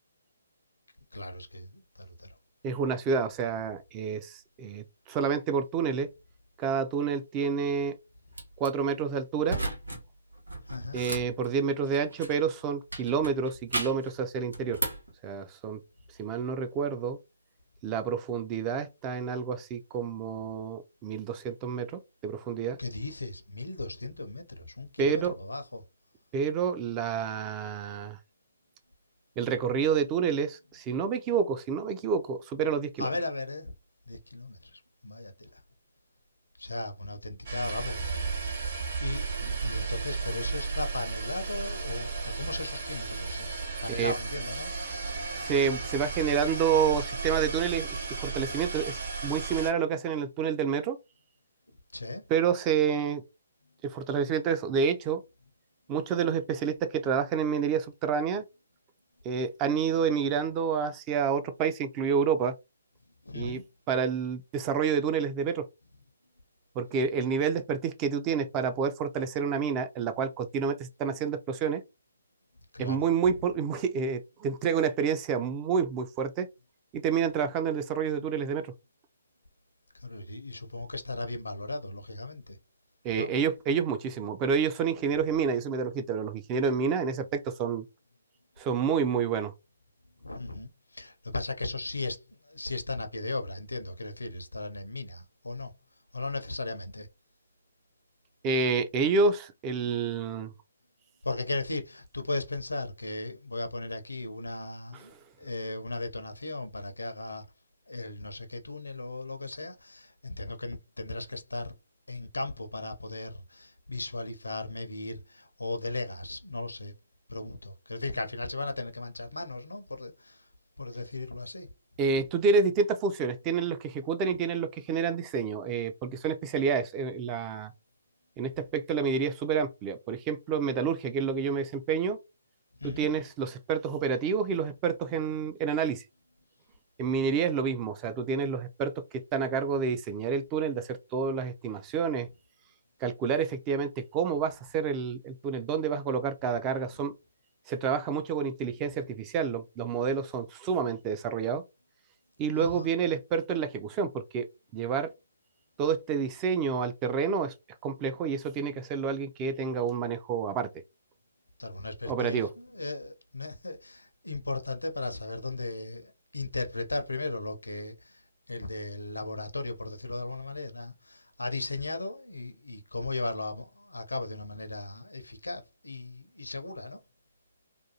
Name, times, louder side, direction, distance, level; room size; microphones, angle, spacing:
voice 1, 1.1-2.3 10.6-11.0 22.8-25.8 33.0-33.7 34.1-35.6 36.6-38.2 39.0-39.3 39.6-43.5 43.8-44.7 51.9-52.2 63.2-63.6 72.7-73.1 80.0-82.6 83.2-83.3 90.2-95.7 96.1-97.1 101.2-107.4 107.9-111.7 112.1-116.9 117.3-120.5 120.8-121.7 132.8-133.1 152.6-152.9 161.6-168.2 168.5-177.0, left 2 dB, 80° left, 0.6 m, -36 dB
voice 2, 2.6-6.1 6.6-7.9 8.6-9.6 10.9-14.8 15.2-15.8 16.2-17.2 17.8-22.8 25.0-25.3 26.3-28.2 29.4-33.1 43.9-44.1 45.4-47.9 48.2-51.0 52.3-53.2 53.8-55.2 55.9-58.4 59.2-62.5 63.3-63.6 63.9-65.7 66.8-71.8 72.8-76.5 76.9-78.7 83.0-87.8 88.6-89.5 98.4-100.5 104.9-105.1 122.0-127.7 128.4-132.2 132.8-136.0 137.0-142.3 143.0-147.1 147.7-151.6 152.4-154.5 154.7-155.1 155.8-157.5 157.8-160.7 162.1-162.5, right 6 dB, 20° right, 0.3 m, -29 dB
sound 1, 8.3-8.7 9.4-10.0 10.3-12.5 12.9-14.1 14.5-15.1, right 2 dB, 80° right, 1.0 m, -34 dB
sound 2, 37.5-49.7, right 4 dB, 60° right, 1.1 m, -34 dB
2.6 x 2.3 x 2.8 m
figure-of-eight pair, 140°, 0 cm